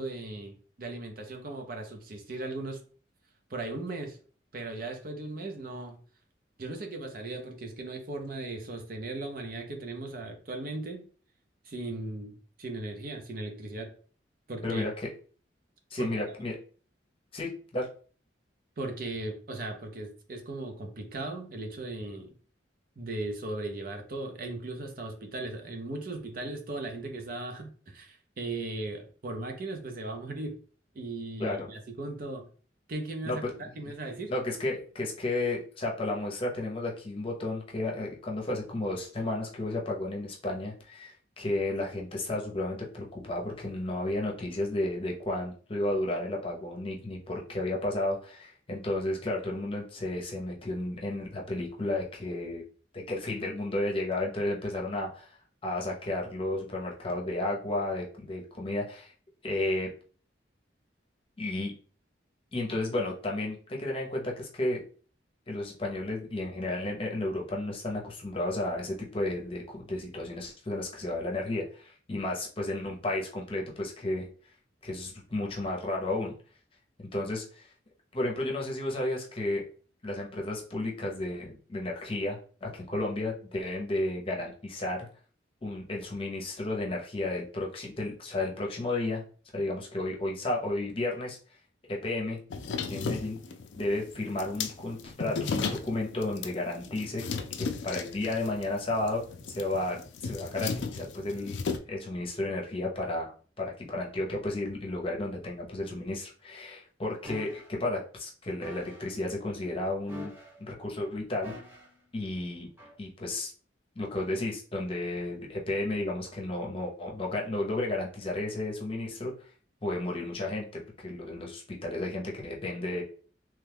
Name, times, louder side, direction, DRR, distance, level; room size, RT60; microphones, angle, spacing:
voice 1, 0.0-2.8 3.5-4.2 4.5-6.0 6.6-11.0 11.6-13.9 14.5-14.8 16.0-16.1 18.8-22.3 23.0-30.6 30.9-32.5 32.9-33.4 33.8-34.3, right 2 dB, 50° right, 4 dB, 0.6 m, -37 dB
voice 2, 15.9-16.5 17.3-17.9 31.4-31.7 33.3-33.5 34.3-52.6 52.9-55.4 55.6-59.1 59.4-59.9 61.4-61.7 62.5-64.8 65.5-74.3 74.8-76.3 77.0-77.7 78.1-79.6 80.0-85.1 85.6-89.2 89.5-91.4 91.9-92.4 92.9-93.4 93.7-99.2 99.6-101.5 101.9-110.3 110.6-111.5 112.1-112.7 113.0-113.5 113.9-119.3 119.8-123.0, left 2 dB, 30° left, -1 dB, 0.7 m, -33 dB
sound 1, 92.5-101.8, left 5 dB, 85° left, 0.4 m, -35 dB
sound 2, 107.2-107.7 108.6-109.1 110.1-110.7 111.4-112.0 112.8-113.0, left 1 dB, 10° right, 1.0 m, -44 dB
3.1 x 2.3 x 3.4 m, 0.41 s
head